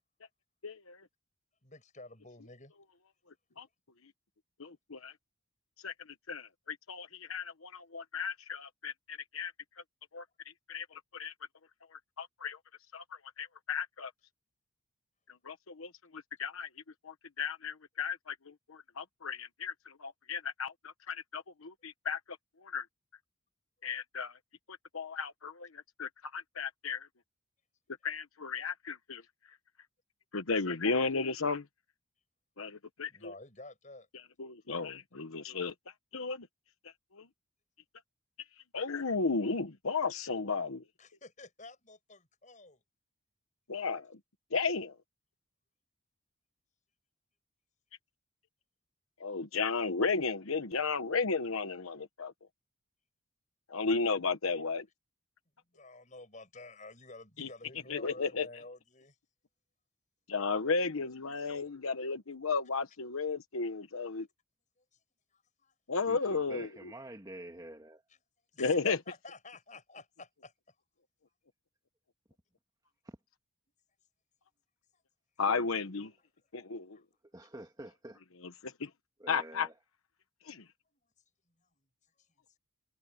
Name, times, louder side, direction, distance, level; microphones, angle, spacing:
voice 1, 0.6-1.0 3.6-3.7 4.6-5.1 5.8-5.9 6.3-9.5 10.1-10.2 10.7-11.3 11.9-12.6 12.9-13.0 13.4-14.1 15.4-16.7 17.0-22.4 22.6-22.8 23.8-24.4 24.7-27.1 28.0-29.2 30.3-31.7 32.6-33.3 34.4-35.7 36.1-36.5 37.1-37.3 38.7-40.8 43.7-44.2 44.5-44.9 49.2-52.3 53.7-54.9 57.4-57.5 57.9-58.5 60.3-64.3 65.9-66.9 68.6-69.0 75.4-76.1 76.5-77.0 78.4-78.9 79.3-79.7 80.4-80.6, left 4 dB, 80° left, 1.1 m, -34 dB
voice 2, 1.6-2.7 33.1-34.1 41.0-42.8 55.7-59.2 64.2-64.3 64.8-65.0 65.3-65.7 68.1-68.2 68.5-70.8 74.5-74.6 76.9-77.0 80.9-81.0 81.6-81.9 82.2-82.6, left 2 dB, 35° left, 7.2 m, -51 dB
voice 3, 66.1-68.0 73.1-73.2 77.3-78.2 79.2-79.7, right 1 dB, 15° right, 1.8 m, -47 dB
head